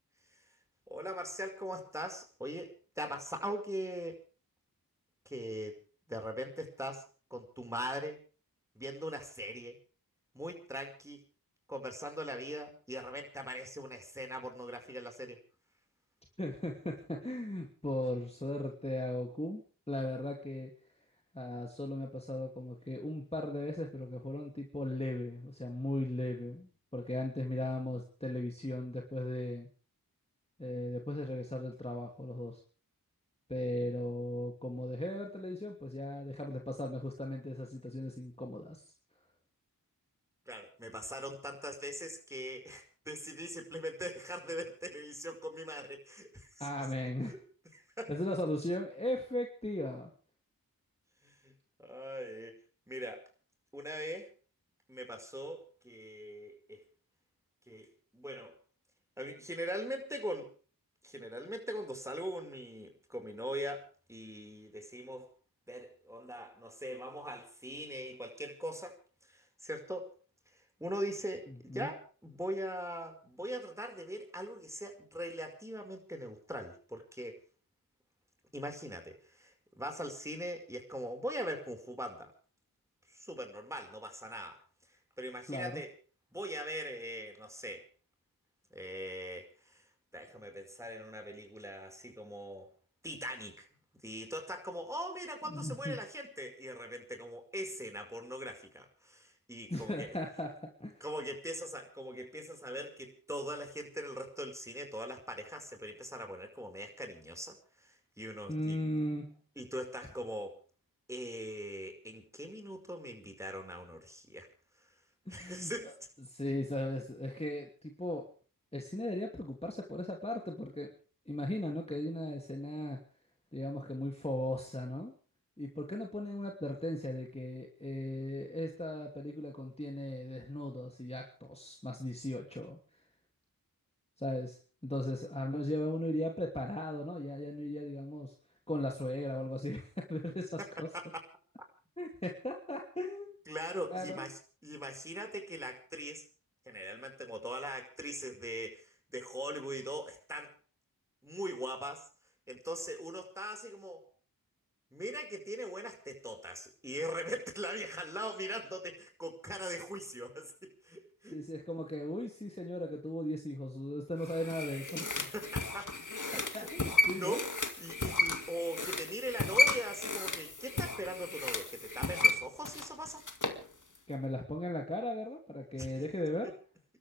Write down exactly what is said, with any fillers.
Hola Marcial, ¿cómo estás? Oye, ¿te ha pasado que, que de repente estás con tu madre viendo una serie muy tranqui, conversando la vida y de repente aparece una escena pornográfica en la serie? Por suerte a Goku, la verdad que ah, solo me ha pasado como que un par de veces, pero que fueron tipo leve, o sea, muy leve, porque antes mirábamos televisión después de, eh, después de regresar del trabajo los dos. Pero como dejé de ver televisión, pues ya dejar de pasarme justamente esas situaciones incómodas. Claro, me pasaron tantas veces que decidí simplemente dejar de ver televisión con mi madre. Amén. Es una solución efectiva. Ay, eh. Mira, una vez me pasó que, eh, que bueno, a mí generalmente con, generalmente cuando salgo con mi, con mi novia y decimos, ver, onda, no sé, vamos al cine y cualquier cosa, ¿cierto? Uno dice, Ujú. ya voy a, voy a tratar de ver algo que sea relativamente neutral, porque imagínate, vas al cine y es como, voy a ver Kung Fu Panda. Súper normal, no pasa nada. Pero Claro. imagínate, voy a ver, eh, no sé, eh, déjame pensar en una película así como Titanic. Y tú estás como, oh, mira cuánto se muere la gente. Y de repente como escena pornográfica. Y como que, como que empiezas a, como que empiezas a ver que toda la gente en el resto del cine, todas las parejas se empiezan a poner como medias cariñosas. Y uno, y, Mm, y tú estás como, eh, ¿en qué minuto me invitaron a una orgía? sí, sabes, es que tipo, el cine debería preocuparse por esa parte, porque imagina, ¿no? Que hay una escena, digamos que muy fogosa, ¿no? ¿Y por qué no ponen una advertencia de que eh, esta película contiene desnudos y actos más dieciocho? ¿Sabes? Entonces, al menos ya uno iría preparado, ¿no? Ya, ya no iría, digamos, con la suegra o algo así, a ver esas cosas. Claro, Claro. imag- imagínate que la actriz, generalmente como todas las actrices de, de Hollywood y todo, están muy guapas. Entonces uno está así como, mira que tiene buenas tetotas. Y de repente la vieja al lado mirándote con cara de juicio. Así. Sí, sí, es como que, uy, sí, señora, que tuvo diez hijos, usted no sabe nada de eso. Sí, ¿No? ¿no? Y, y- y- o que te mire la novia así como que, ¿qué está esperando tu novia? ¿Que te tapen los ojos si eso pasa? Que me las ponga en la cara, ¿verdad? Para que deje de ver.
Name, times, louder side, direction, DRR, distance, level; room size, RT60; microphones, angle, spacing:
voice 1, 0.9-2.7 3.0-4.2 5.3-5.8 6.1-7.0 7.3-8.2 8.8-9.8 10.3-11.2 11.7-15.4 40.5-46.6 47.3-47.4 47.7-48.1 51.2-51.5 51.8-52.6 52.9-53.2 53.7-54.3 54.9-56.8 57.7-58.6 59.2-60.5 61.0-65.3 65.7-69.0 69.3-70.1 70.5-77.4 78.5-82.3 83.1-84.6 85.2-85.9 86.3-87.9 88.7-89.8 90.1-92.7 93.0-93.7 94.0-100.1 101.0-108.8 109.6-110.6 111.1-114.5 115.3-116.0 140.3-140.7 140.9-141.1 143.5-146.3 146.7-150.5 151.2-152.1 152.5-154.1 154.9-161.4 165.2-165.9 166.2-167.5 167.8-173.2 175.8-175.9, equal, 10° right, 5 dB, 5.3 m, -41 dB
voice 2, 16.4-20.7 21.3-29.7 30.6-32.6 33.5-38.9 46.6-47.4 48.1-50.1 71.7-71.9 85.5-85.8 95.5-96.0 99.7-101.0 108.5-109.4 115.3-115.9 116.2-118.3 118.7-120.9 121.3-123.0 123.5-125.1 125.6-133.1 134.2-138.3 138.7-140.9 142.0-143.3 143.9-144.3 161.3-165.1 166.3-167.4 174.1-176.5, left 1 dB, 15° left, 1 dB, 2.8 m, -37 dB
sound 1, 164.2-173.6 174.0-174.1, left 2 dB, 55° left, 2.2 m, -33 dB
29.5 x 12.5 x 3.5 m, 0.39 s
wide cardioid pair, 45°, 37 cm